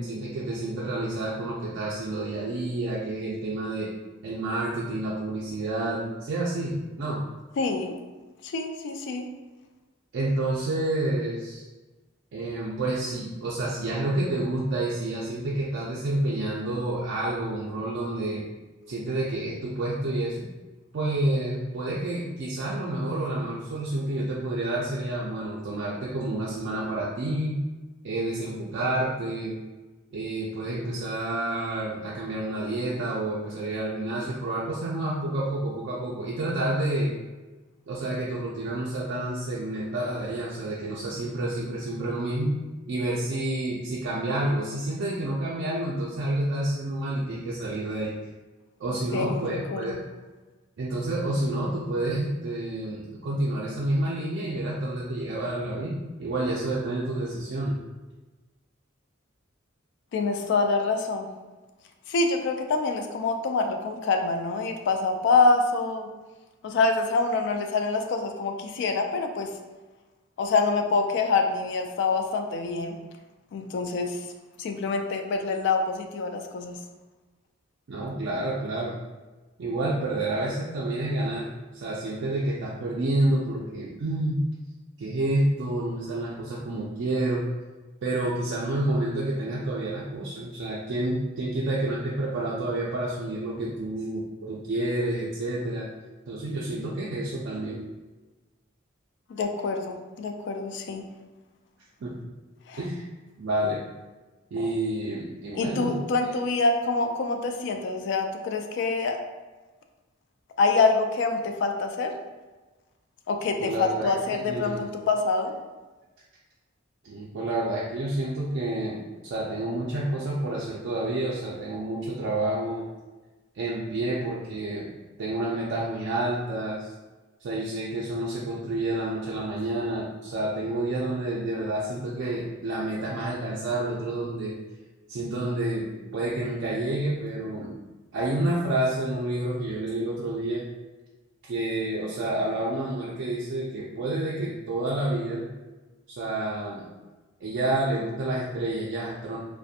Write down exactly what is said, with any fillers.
sientes que te sientes realizada con lo que estás haciendo día a día, que es el tema de el marketing, la publicidad, sí, así, ¿no? Sí, sí, sí, sí. Entonces, eh, pues sí, o sea, si es lo que te gusta y si ya sientes que estás desempeñando algo, un rol donde sientes de que es tu puesto y eso, pues puede que quizás lo mejor o la mejor solución que yo te podría dar sería, bueno, tomarte como una semana para ti, eh, desenfocarte, eh, puedes empezar a cambiar una dieta o empezar a ir al gimnasio, probar cosas nuevas poco a poco, poco a poco y tratar de, o sea, que tu rutina no sea tan segmentada ya, o sea, de que no sea siempre, siempre, siempre lo mismo y ver si, si cambia algo. Si sientes de que no cambia algo, entonces algo estás haciendo mal y tienes que salir de ahí. O si no, Sí, de pues, pues, acuerdo. entonces, o si no, tú puedes este, continuar esa misma línea y ver hasta dónde te llegaba la vida. Igual, ya eso depende de tus decisiones. Tienes toda la razón. Sí, yo creo que también es como tomarlo con calma, ¿no? Ir paso a paso. O sea, a veces a uno no le salen las cosas como quisiera, pero pues, o sea, no me puedo quejar, mi vida está bastante bien. Entonces, simplemente verle el lado positivo a las cosas. No, claro, claro. Igual, perder a veces también es ganar. O sea, sientes de que estás perdiendo porque, "Mm, ¿qué es esto? No me salen las cosas como quiero. Pero quizás no es el momento de que tengas todavía las cosas. O sea, ¿quién, quién quita que no estés preparado todavía para asumir lo que tú, tú quieres, etcétera? Entonces yo siento que es eso también. De acuerdo, de acuerdo, sí. Vale. Y, y ¿Y bueno, tú, tú en tu vida cómo, cómo te sientes? O sea, ¿tú crees que hay algo que aún te falta hacer? ¿O que pues te la faltó verdad hacer de pronto en que tu pasado? Pues la verdad es que yo siento que, o sea, tengo muchas cosas por hacer todavía, o sea, tengo mucho trabajo en pie porque tengo unas metas muy altas, o sea, yo sé que eso no se construye de la noche a la mañana, o sea, tengo días donde de verdad siento que la meta es más alcanzable, otros donde siento donde puede que nunca llegue, pero hay una frase en un libro que yo leí el otro día que, o sea, hablaba una mujer que dice que puede de que toda la vida, o sea, ella le gustan las estrellas, ya,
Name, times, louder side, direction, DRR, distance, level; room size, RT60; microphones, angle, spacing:
voice 1, 0.0-3.9 4.2-7.2 10.1-11.6 12.3-18.4 18.9-20.5 20.9-27.6 28.0-29.6 30.1-37.1 37.9-42.6 42.9-48.1 48.8-50.0 50.8-57.8 77.9-79.0 79.6-84.4 85.0-87.4 88.0-95.9 96.3-97.8 102.0-102.1 102.8-103.0 103.4-103.8 104.5-105.9 113.6-114.1 114.5-114.8 117.0-122.8 123.5-124.9 125.2-126.9 127.4-134.5 135.1-137.7 138.1-140.7 141.5-145.5 146.1-146.9 147.4-149.4, right 1 dB, 60° right, -5 dB, 0.3 m, -29 dB
voice 2, 7.6-7.9 8.4-9.2 49.1-50.0 60.1-61.3 62.1-66.1 66.6-69.5 70.4-73.0 73.5-74.2 74.6-76.8 99.3-101.0 102.7-102.8 105.6-109.2 110.6-112.1 113.3-115.5, left 3 dB, 60° left, 5 dB, 0.3 m, -26 dB
2.5 x 2.1 x 2.6 m, 1.2 s
head